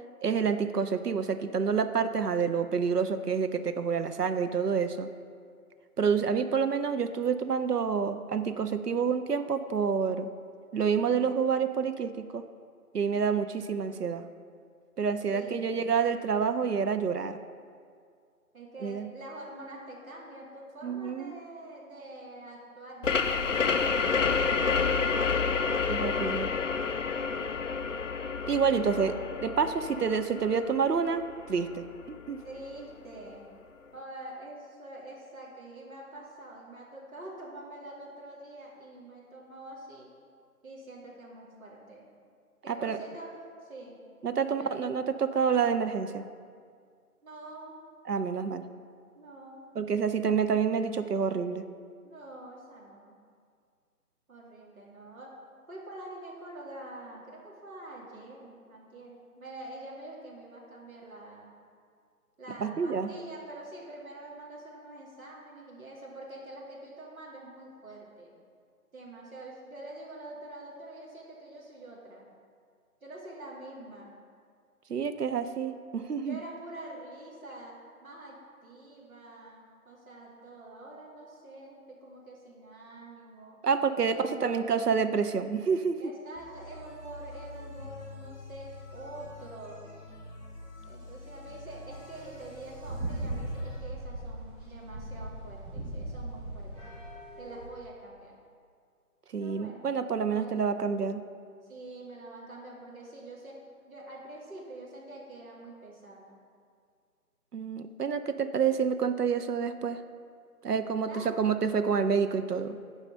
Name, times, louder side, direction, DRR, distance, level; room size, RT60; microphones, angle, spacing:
voice 1, 0.2-5.1 6.0-10.3 10.7-12.4 12.9-14.2 15.0-17.4 18.8-19.1 20.8-21.4 25.9-26.5 28.5-29.1 29.4-32.4 42.7-43.0 44.2-46.2 48.1-48.6 49.7-51.6 62.6-63.1 74.9-76.4 83.6-86.0 99.3-101.2 107.5-110.0 110.6-112.8, right 6 dB, 85° right, 9 dB, 0.7 m, -28 dB
voice 2, 15.3-15.9 18.5-25.2 27.3-27.9 28.8-29.1 32.4-33.5 33.9-40.1 40.6-42.1 42.6-43.3 43.6-44.0 44.5-44.8 47.2-47.8 49.2-49.7 52.0-53.1 54.3-55.3 55.7-61.5 62.4-68.4 68.9-72.3 73.0-74.1 76.2-77.7 78.0-78.4 78.6-83.6 84.0-84.8 86.0-89.9 90.8-96.8 97.4-98.4 99.3-99.9 100.2-100.8 101.6-103.6 103.9-106.4 111.1-111.4, right 2 dB, 65° right, -4 dB, 2.6 m, -46 dB
sound 1, 23.0-32.4, left 5 dB, 55° left, 0.5 m, -29 dB
sound 2, 86.3-93.9, left 2 dB, 5° left, 1.4 m, -46 dB
sound 3, 92.2-97.7, right 1 dB, 25° right, 2.3 m, -38 dB
11.0 x 4.9 x 5.3 m, 2.1 s
figure-of-eight pair, 150°, 46 cm